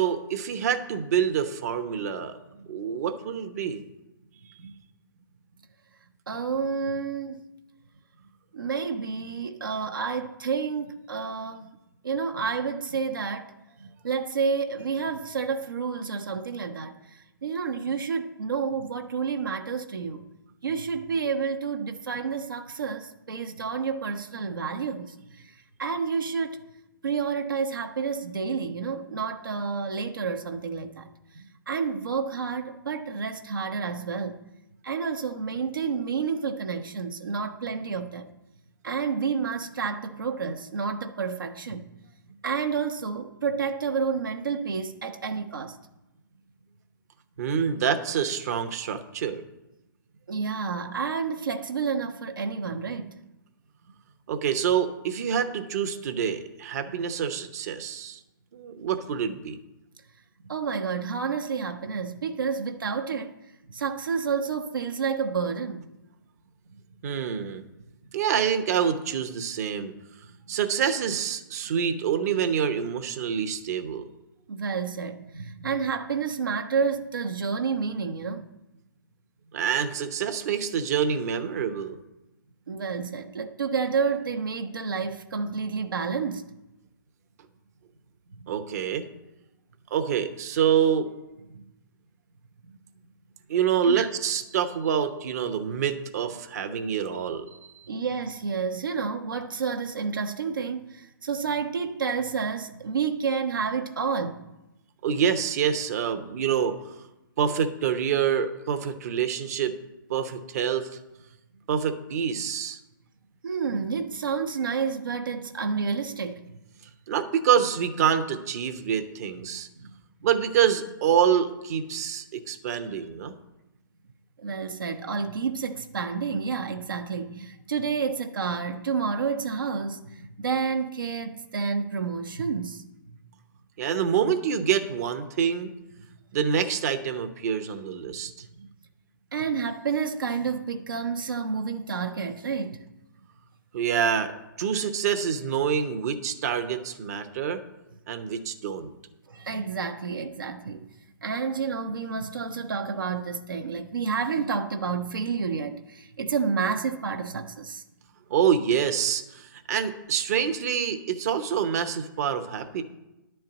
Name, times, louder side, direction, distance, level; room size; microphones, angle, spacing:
voice 1, 0.0-2.4 2.7-3.8 47.4-49.4 54.3-58.2 58.5-59.6 67.0-67.7 68.1-69.9 70.5-74.1 79.5-82.0 88.5-89.1 89.9-91.1 93.5-97.9 105.0-106.9 107.4-109.7 110.1-110.9 111.7-112.8 117.1-119.7 120.2-123.3 133.8-135.7 136.3-138.4 143.7-147.6 148.1-148.9 158.3-162.8, right 8 dB, 45° right, 0.9 m, -26 dB
voice 2, 6.3-7.4 8.5-11.7 12.0-13.5 13.8-20.2 20.6-26.6 27.0-34.4 34.8-38.3 38.8-41.8 42.3-45.8 50.3-53.2 60.4-63.3 63.7-65.8 74.5-78.5 82.7-86.5 91.5-91.6 93.9-94.1 97.9-104.4 113.4-116.6 119.8-119.9 124.4-133.2 138.6-138.7 139.3-142.8 149.3-150.9 151.2-157.8, right 5 dB, 70° right, 0.9 m, -30 dB
10.5 x 4.6 x 7.8 m
figure-of-eight pair, 130°, 11 cm